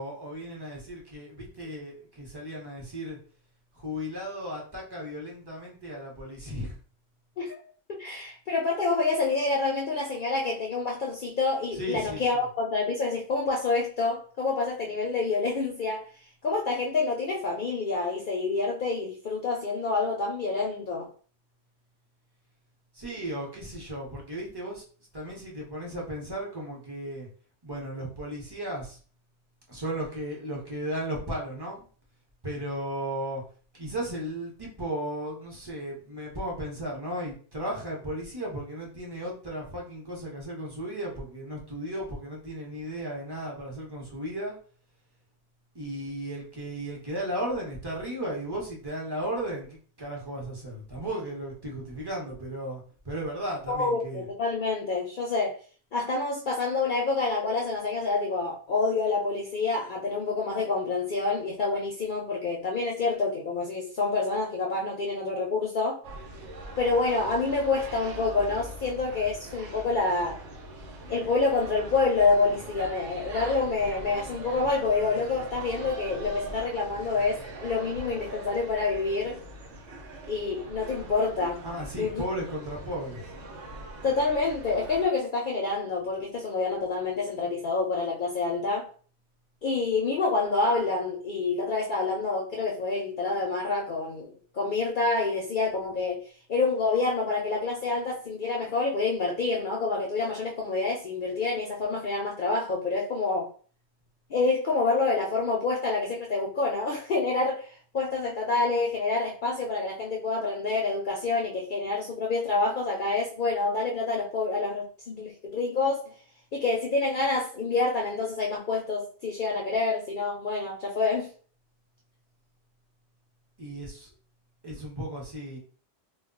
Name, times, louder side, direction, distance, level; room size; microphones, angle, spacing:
voice 1, 0.0-3.2 3.7-6.8 11.7-12.5 22.9-24.8 25.1-27.3 27.6-29.0 29.7-31.9 32.4-33.4 33.7-44.6 45.7-54.3 81.6-83.3 123.6-124.1 124.6-125.6, right 1 dB, 25° right, 0.7 m, -35 dB
voice 2, 7.9-16.1 16.4-21.1 53.7-55.6 55.9-66.0 66.8-70.4 71.1-79.4 80.3-81.6 82.0-82.2 84.0-88.9 89.6-96.2 96.5-103.5 104.3-116.1 116.5-121.3, left 3 dB, 60° left, 0.6 m, -27 dB
sound 1, 66.0-85.0, right 1 dB, 85° right, 1.0 m, -42 dB
2.2 x 2.2 x 3.7 m
omnidirectional pair, 1.2 m